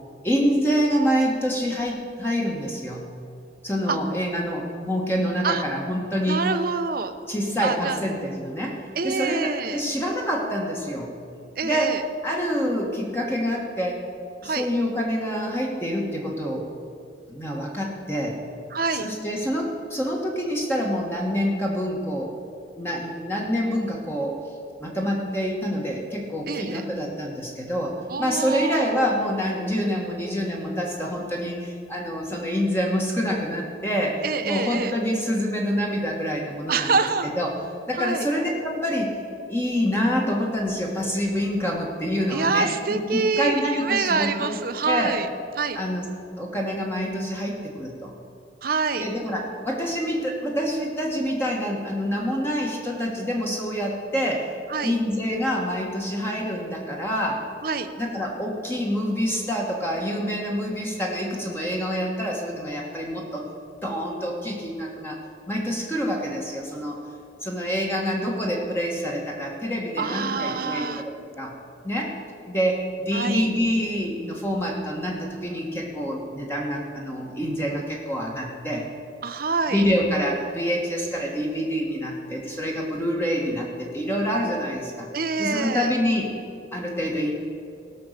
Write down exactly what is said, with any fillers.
印税が毎年はい入るんですよ。そあ。の映画の儲けの中かあ、らほんとなるにほど。ちっさいあ、じゃパーセンテージのね。えで、それが私え。知らなかったんですよ。ええで、ええ。あるきっかけがあって、はい。そういうお金が入っているってことが分かって、はい。そしてそのその時にしたらもう何年か分こう、な何年分かこうまとまっていたので、結構大きいええええ。額だったんですけど、ま、それ以おお。来はもう何十年もにじゅうねんも経つとほんとにあの、その印税も少なくなっええて、もうほんとええええ。にスズメの涙ぐらいのものなんですけど、だからはい。それでやっぱりいいなと思ったんですよ、パスイブインカムっていうのいや、素はね。いいっかい敵。夢何か仕があります。事をして、はい。はい。あの、お金が毎年入ってくると。はい。で、だから、私みた私たちみたいなあの名もない人たちでもそうやってはい。印税が毎年入るんだから、はい。だからおっきいムービースターとか有名なムービースターがいくつも映画をやったら、それでもやっぱりもっとドーンとおっきい金額が毎年来るわけですよ。そのその映画がどこでプレイされたか、テレビで何回プレイさああ。れたか、ね。で、はい。DVD のフォーマットになった時に結構値段があの、印税が結構上がって、あ、はい。ビデオから VHS から DVD になって、それがブルーレイになってって色々あるじゃないですか。ええで、そのええええ。度にある程度い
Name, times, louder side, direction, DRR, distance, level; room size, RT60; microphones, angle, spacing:
voice 1, 0.2-3.0 3.6-6.4 7.3-8.8 9.0-11.1 11.6-12.0 12.2-14.0 14.4-16.6 17.3-18.3 19.0-22.3 22.7-24.4 24.8-36.9 37.2-37.5 37.9-39.1 39.5-44.6 44.9-45.1 45.7-46.1 46.4-48.1 49.0-54.5 54.8-57.4 58.0-63.4 63.8-65.2 65.5-67.0 67.4-71.5 71.8-72.1 72.5-78.9 79.7-85.1 85.4-86.3 86.7-87.3, equal, 15° left, -1 dB, 1.5 m, -26 dB
voice 2, 6.3-7.1 7.6-8.0 9.0-9.8 11.6-12.0 14.4-14.7 18.7-19.1 26.5-26.8 28.1-28.9 34.2-34.9 36.7-37.3 38.0-38.3 42.3-45.3 45.6-45.8 48.6-49.1 54.7-54.9 57.6-57.9 70.0-71.0 73.1-73.5 79.2-79.8 85.1-85.9, right 4 dB, 55° right, 9 dB, 0.7 m, -26 dB
17.0 x 6.3 x 6.7 m, 2.4 s
head